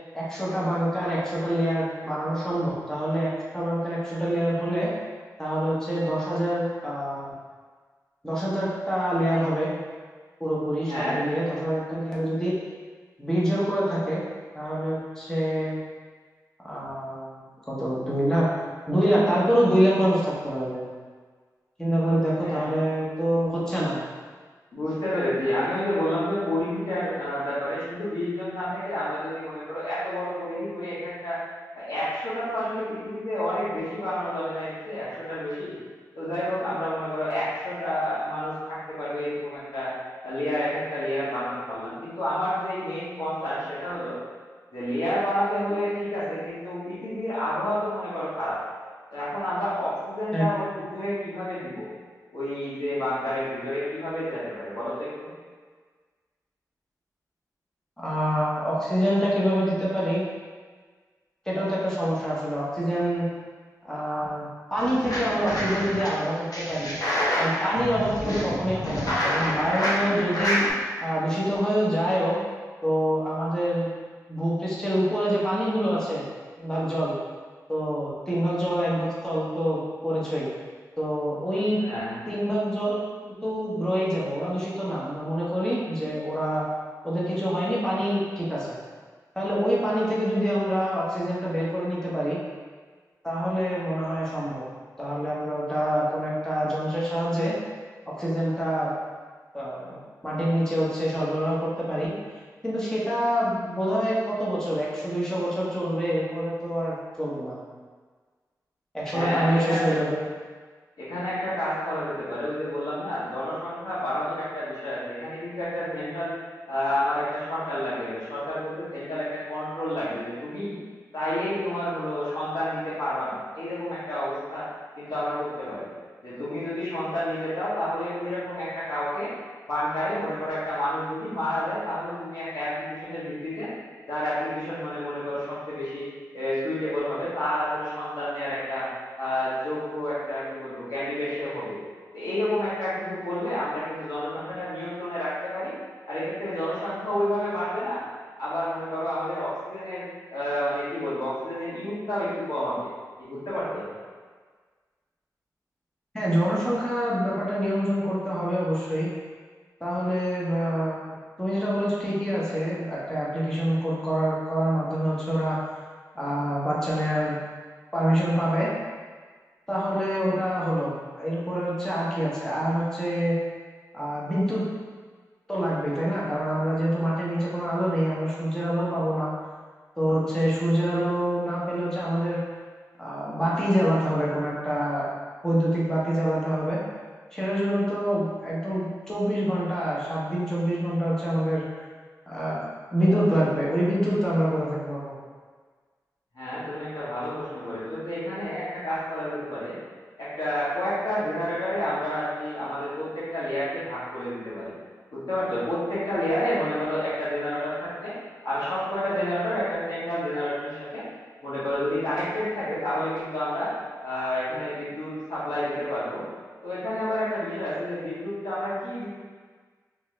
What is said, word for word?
একশোটা বাঙ্কার একশোটা লেয়ার বানানো সম্ভব, তাহলে একশোটা বাঙ্কার একশোটা লেয়ার হলে তাহলে হচ্ছে দশ হাজার দশ হাজারটা লেয়ার হবে পুরোপুরি সব মিলিয়ে। দশ হাজারটা লেয়ার যদি বিশ জন করে থাকে তাহলে হচ্ছে কত দুই লাখ দুই লাখ তারপরেও দুই লাখ মানুষ থাকতে পারবে। চিন্তা করে দেখো, তাহলে তো হচ্ছে না। বুঝতে পেরেছি। আমি তো বললাম যে পরিধিটার ব্যাপারে শুধু বিশ জন না থেকে আমরা যদি মনে করো এত বড় পরিধি করি, এখানটা একশোটা তো আসলে পৃথিবীতে অনেক বেশি বানানো যাবে না, এর চেয়ে একশোটার বেশি। তো যাই হোক, আমরা মনে করো একশোটা মানুষ থাকতে পারবে এরকম একটা লেয়ার, এক একটা লেয়ার বানাতে পারলাম। কিন্তু আমার যে মেইন কনসার্ন সেটা হলো যে লেয়ার বানাতে হলে ঠিক আছে, কিন্তু পৃথিবীর আবহাওয়া তো মনে করো খারাপ। তো এখন আমরা অক্সিজেনটা ওর ভিতরে কিভাবে দিব, ওই যে বাংকারের ভিতরে কিভাবে যেতে পারে বলো তো একটু। আহ অক্সিজেনটা কিভাবে দিতে পারি, সেটাও তো একটা সমস্যা। আসলে অক্সিজেন আহ পানি থেকে আমরা অক্সিজেন যদি আলাদা করতে পারি, কারণ পানির অভাব কিন্তু কখনোই হয় না। এবং বায়ুমণ্ডল যদি আহ, দূষিত হয়ে যায়ও, তো আমাদের ভূপৃষ্ঠের উপরে যে পানিগুলো আছে, তিন ভাগ জল, তো তিন ভাগ জল এক ভাগ স্থল তো পড়েছই। তো ওই হ্যাঁ হ্যাঁ তিন ভাগ জল কিন্তু রয়ে যাবে, ওরা দূষিত না। আমরা মনে করি যে ওরা, ওদের কিছু হয়নি, পানি ঠিক আছে। তাহলে ওই পানি থেকে যদি আমরা অক্সিজেনটা বের করে নিতে পারি তাহলে মনে হয় সম্ভব। তাহলে আমরা ওটা কোনো একটা যন্ত্রের সাহায্যে অক্সিজেনটা আহ, মাটির নিচে হচ্ছে সরবরাহ করতে পারি। কিন্তু সেটা বোধহয় কত বছর, একশো দুইশো বছর চলবে, এরপরে তো আর চলবে না, একসময় হ্যাঁ পানিও শেষ এখানে হয়ে যাবে। এখানে একটা কাজ করা যেতে পারে। ওই যে বললাম না, জনসংখ্যা বাড়ানোর একটা বিষয় আছে এখানে, কিন্তু একটা সেন্ট্রাল, আমার একটা সরকার লাগবে। সরকার বলতে সেন্ট্রাল একটা কন্ট্রোল লাগবে, যে তুমি চাইলেই তোমার হলো সন্তান নিতে পারবা না, এইরকম একটা অবস্থা কিন্তু আমরা করতে পারি। যে তুমি যদি সন্তান নিতে চাও তাহলে ওইরকম একটা কাউকে বানকারে, মনে করো একটা মানুষ যদি মারা যায় তাহলে তুমি একটা অ্যাপ্লিকেশনের ভিত্তিতে, যার অ্যাপ্লিকেশন মানে মনে করো সবচেয়ে বেশি সুইটেবল হবে, তার হলো সন্তান নেওয়ার একটা আহ যোগ্য একটা কি বলবো ক্যান্ডিডেট সে হবে। তো এইরকম একটা কিন্তু করলে আমরা কিন্তু জনসংখ্যাটা নিয়ন্ত্রণে রাখতে পারি। আর এক্ষেত্রে জনসংখ্যা ওইভাবে বাড়বে না, আবার মনে করো আমাদের অক্সিজেনের আহ মানে কি বলবো অক্সিজেনের ইউজটাও একটু কম হবে। কি বুঝতে পারছো? হ্যাঁ, জনসংখ্যা ব্যাপারটা নিয়ন্ত্রণ করতে হবে অবশ্যই। তাহলে আহ, তুমি যেটা বলেছো ঠিকই আছে, একটা অ্যাপ্লিকেশন করার করার মাধ্যমে হচ্ছে ওরা আহ বাচ্চা নেওয়ার পারমিশন পাবে। তাহলে ওটা হলো। এরপরে হচ্ছে আর কি আছে, আর হচ্ছে আহ বিদ্যুৎ তো লাগবেই, তাই না? কারণ আমরা যেহেতু মাটির নিচে কোনো আলো নেই, আমরা সূর্যের আলো পাবো না। তো হচ্ছে সূর্যের আলো না পেলে হচ্ছে আমাদের আহ বাতি জ্বালাতে হবে, কোনো একটা বৈদ্যুতিক বাতি জ্বালাতে হবে। সেটার জন্য তো একদম চব্বিশ ঘন্টা, সাত দিন চব্বিশ ঘন্টা হচ্ছে আমাদের আহ বিদ্যুৎ লাগবে। ওই বিদ্যুৎ তো আমরা কোথা থেকে পাবো? হ্যাঁ, তুমি একটা ভালো প্রশ্ন করেছো। তো এখানে একটা কাজ করা যেতে পারে, একটা কয়েকটা জেনারেটরে আমরা আর কি আমাদের প্রত্যেকটা লেয়ারকে ভাগ করে দিতে পারি। বুঝতে পারছো? প্রত্যেকটা লেয়ারে মনে করো একটা জেনারেটর থাকবে, আর সব কয়টা জেনারেটর একটা সেন্ট্রাল জেনারেটরের সাথে মনে করো যদি কানেক্টেড থাকে তাহলে কিন্তু আমরা আহ এখানে বিদ্যুৎ সাপ্লাই দিতে পারবো। তো এখানে আবার একটা বিষয় আছে যে বিদ্যুৎটা আমরা কি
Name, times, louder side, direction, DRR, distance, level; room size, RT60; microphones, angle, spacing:
voice 1, 0.1-4.9 5.4-7.3 8.2-9.7 10.4-12.5 13.2-14.2 14.5-15.8 16.6-17.3 17.7-18.5 18.9-20.8 21.8-24.0 50.3-50.5 58.0-60.2 61.5-63.3 63.8-66.9 67.4-70.6 71.0-72.4 72.8-73.9 74.3-76.2 76.6-77.1 77.7-80.5 81.0-81.8 82.3-83.0 83.4-86.6 87.0-88.8 89.4-92.4 93.2-94.6 95.0-97.5 98.2-98.9 99.5-102.1 102.6-107.6 108.9-110.2 156.1-159.1 159.8-161.0 161.4-165.6 166.1-167.4 167.9-168.7 169.7-173.4 173.9-174.6 175.5-179.3 180.0-182.4 183.0-185.1 185.4-186.8 187.3-191.6 192.3-192.6 192.9-195.1, equal, 10° left, -7 dB, 1.0 m, -26 dB
voice 2, 10.9-11.2 22.4-22.7 24.7-31.4 31.7-35.7 36.1-39.9 40.2-44.2 44.7-48.6 49.1-51.9 52.3-55.3 81.8-82.2 109.0-109.9 111.0-116.3 116.7-120.8 121.1-124.7 125.0-125.9 126.2-129.3 129.7-133.7 134.1-136.1 136.3-138.9 139.2-141.8 142.1-145.7 146.1-148.0 148.4-150.0 150.3-152.9 153.2-153.9 196.3-199.7 200.2-204.7 205.1-208.1 208.4-211.0 211.4-213.7 214.0-216.2 216.6-219.1, left 1 dB, 85° left, -10 dB, 1.5 m, -29 dB
sound 1, 64.8-66.1 66.5-70.7, left 1 dB, 65° left, 0.7 m, -27 dB
3.5 x 3.0 x 3.2 m, 1.5 s
wide cardioid pair, 75°, 7 cm